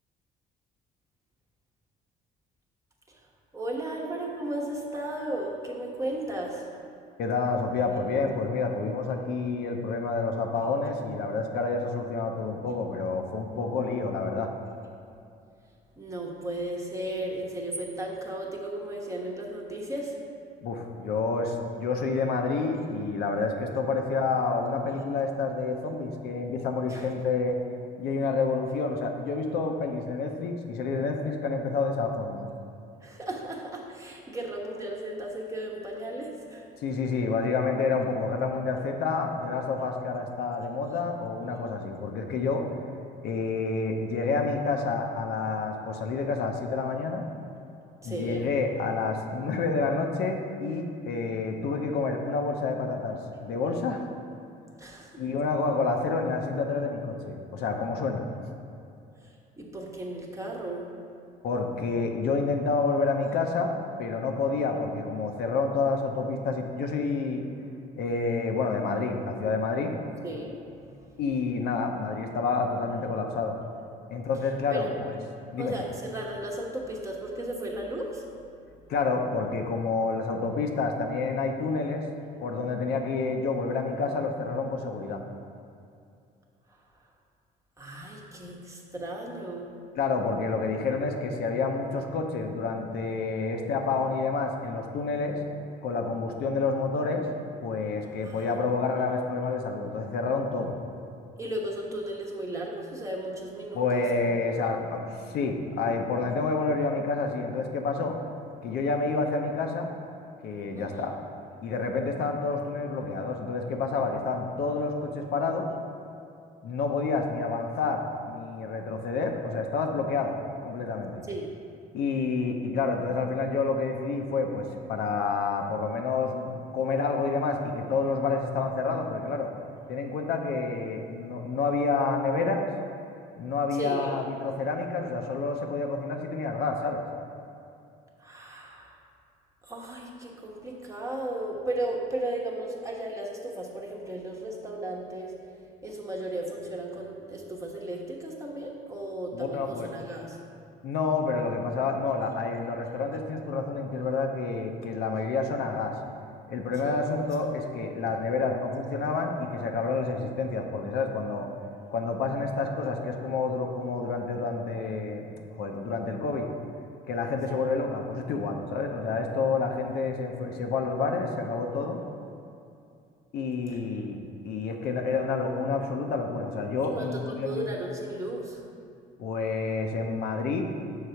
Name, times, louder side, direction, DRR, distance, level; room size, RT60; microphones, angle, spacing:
voice 1, 3.5-6.7 16.0-20.2 26.9-27.1 33.0-36.7 48.0-48.4 54.8-55.2 59.2-60.8 70.2-71.2 74.7-75.0 75.6-78.2 86.7-86.8 87.8-89.7 98.2-98.6 98.9-99.1 101.4-104.7 110.7-111.1 121.3-121.5 133.7-134.2 138.2-139.0 139.6-145.3 145.8-150.4 156.8-157.0 173.7-173.8 176.9-178.6, right 1 dB, 15° right, -2 dB, 1.1 m, -35 dB
voice 2, 7.2-14.5 20.6-27.6 28.0-32.4 36.8-42.6 43.2-47.3 48.0-54.0 55.2-58.3 61.4-63.7 64.0-67.4 68.0-70.0 71.2-73.5 74.1-75.2 75.5-75.7 78.9-82.0 82.4-85.2 90.0-95.4 95.8-97.3 97.6-100.7 103.7-105.0 105.3-108.2 108.6-109.9 110.4-111.1 111.6-115.7 116.6-120.3 120.6-121.2 121.9-129.5 129.9-132.7 133.4-137.0 149.3-149.9 150.8-155.9 156.5-161.5 161.9-165.3 165.6-166.5 167.1-172.0 173.3-174.2 174.4-177.7 179.2-180.6, left 4 dB, 70° left, 3 dB, 0.7 m, -29 dB
6.5 x 4.0 x 5.7 m, 2.5 s
cardioid pair, 110°, 17 cm